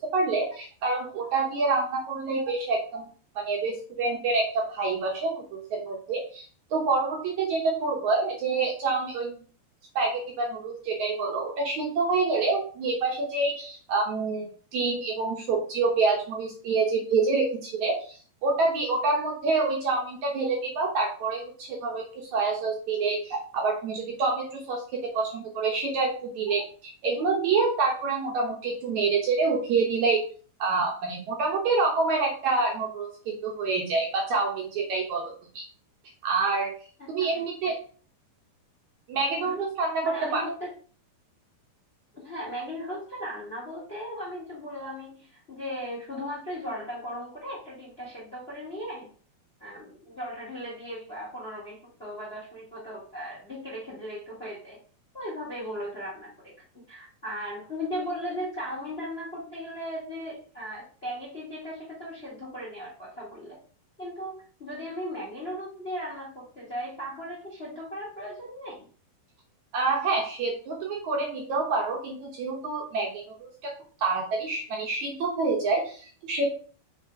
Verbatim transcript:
বুঝতে পারলে? কারণ ওটা দিয়ে রান্না করলেই বেশ একদম মানে রেস্টুরেন্টের একটা ভাইব আসে নুডলসের মধ্যে। তো পরবর্তীতে যেটা করব যে চাউমিন ওই স্প্যাগেটি বা নুডলস যেটাই বলো ওটা সিদ্ধ হয়ে গেলে তুমি এপাশে যে ডিম এবং সবজি ও পেঁয়াজ মরিচ দিয়ে যে ভেজে রেখেছিলে ওটা দিয়ে ওটার মধ্যে ওই চাউমিনটা ঢেলে দিবা, তারপরে হচ্ছে ধরো একটু সয়া সস দিলে, আবার তুমি যদি টমেটো সস খেতে পছন্দ করে সেটা একটু দিলে, এগুলো দিয়ে তারপরে মোটামুটি একটু নেড়ে চেড়ে উঠিয়ে দিলেই আহ মানে মোটামুটি রকমের একটা নুডলস কিন্তু হয়ে যায়, বা চাউমিন যেটাই বলো তুমি। আর তুমি এমনিতে ম্যাগি নুডলস রান্না মানে করতে আমি পারো? বলতে হ্যাঁ, ম্যাগি নুডলসটা রান্না বলতে আমি যে বললামই যে শুধুমাত্র জলটা গরম করে একটা ডিমটা সেদ্ধ করে নিয়ে আম, জলটা ঢেলে দিয়ে আহ, পনেরো মিনিট মতো বা দশ মিনিট মতো আহ, ঢেকে রেখে দিলে একটু হয়ে যায়। ওইভাবে মূলত রান্না করে খাই। আর তুমি যে বললে যে চাউমিন রান্না করতে গেলে যে স্প্যাগেটি যেটা সেটা তুমি সেদ্ধ করে নেওয়ার কথা বললে, কিন্তু যদি আমি ম্যাগি নুডলস দিয়ে রান্না করতে যাই তাহলে কি সেদ্ধ করার প্রয়োজন নেই? আহ হ্যাঁ, সেদ্ধ তুমি করে নিতেও পারো, কিন্তু যেহেতু ম্যাগি নুডলসটা খুব তাড়াতাড়ি স- মানে সিদ্ধ হয়ে যায়, তো সে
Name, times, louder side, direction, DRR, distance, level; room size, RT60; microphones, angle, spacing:
voice 1, 0.1-3.1 3.4-6.5 6.7-9.3 10.0-30.2 30.6-35.6 36.2-36.7 37.1-37.8 39.1-40.4 69.7-73.7 74.0-76.5, right 3 dB, 65° right, 0 dB, 2.0 m, -27 dB
voice 2, 40.0-40.7 42.1-49.1 49.6-54.8 55.1-56.5 56.9-63.6 64.0-68.8, equal, 30° left, -3 dB, 1.2 m, -37 dB
5.6 x 4.0 x 4.6 m, 0.41 s
omnidirectional pair, 4.3 m